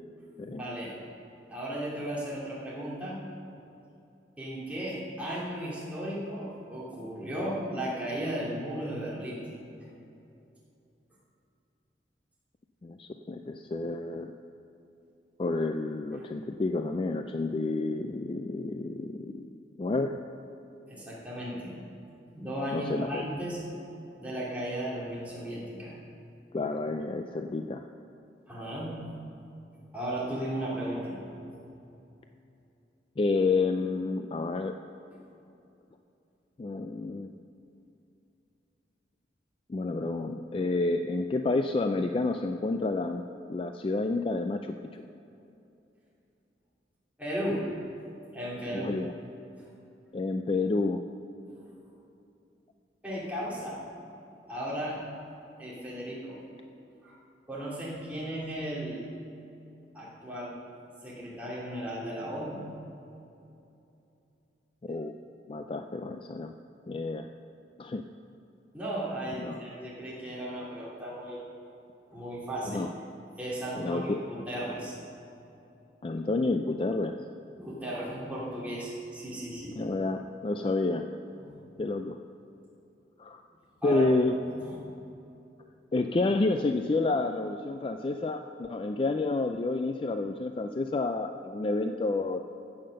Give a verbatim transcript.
Sí. Vale, ahora yo te voy a hacer otra pregunta. ¿En qué año histórico ocurrió la caída del muro de Berlín? Eso tiene que ser por el ochenta y pico también, ochenta y nueve. Exactamente. Dos No años sé la fecha. antes de la caída de la Unión Soviética. Claro, ahí, ahí cerquita. Ajá. Ahora tú dime una pregunta. Eh, a ver. Mm, buena pregunta. Eh, ¿en qué país sudamericano se encuentra la, la ciudad inca de Machu Picchu? Perú. En Perú. Muy bien. En Perú. Me causa. Ahora, eh, Federico, ¿conoces quién es el actual secretario general de la ONU? Uh, mataste con esa, ¿no? Ni idea. No, ay, No, yo, yo creí que era una pregunta muy, muy fácil. no. Es No, Antonio Gu- Guterres. Antonio y Guterres. Guterres en portugués. Sí, sí, sí. La verdad, no sabía. Qué loco. Ahora, Eh, ¿En qué año se inició la Revolución Francesa? No, ¿en qué año dio inicio la Revolución Francesa en un evento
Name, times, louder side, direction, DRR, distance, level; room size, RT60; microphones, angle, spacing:
voice 1, 0.4-0.9 1.5-3.2 4.4-9.5 16.1-16.3 20.9-21.8 22.3-23.6 24.2-25.9 28.5-28.9 29.9-31.2 47.2-47.6 48.3-48.9 53.0-53.8 54.5-55.0 55.6-56.4 57.0-57.2 57.5-59.1 59.9-60.6 61.0-62.6 68.7-71.4 72.1-72.8 73.4-74.9 77.6-79.8 81.4-81.8 83.8-84.1 84.7-84.8, right 1 dB, 10° right, -7 dB, 2.6 m, -35 dB
voice 2, 12.8-14.3 15.4-19.5 19.8-20.2 22.7-23.2 26.5-27.9 33.2-34.8 36.6-37.3 39.7-43.2 43.5-45.0 48.7-49.1 50.1-51.1 64.8-65.1 65.5-66.5 66.9-67.3 67.8-68.0 69.4-69.6 72.6-72.9 73.8-74.2 76.0-77.2 79.8-81.1 81.8-82.2 83.2-83.4 83.8-84.4 85.9-92.5, left 3 dB, 30° left, 6 dB, 0.3 m, -29 dB
15.5 x 5.8 x 6.4 m, 2.8 s
head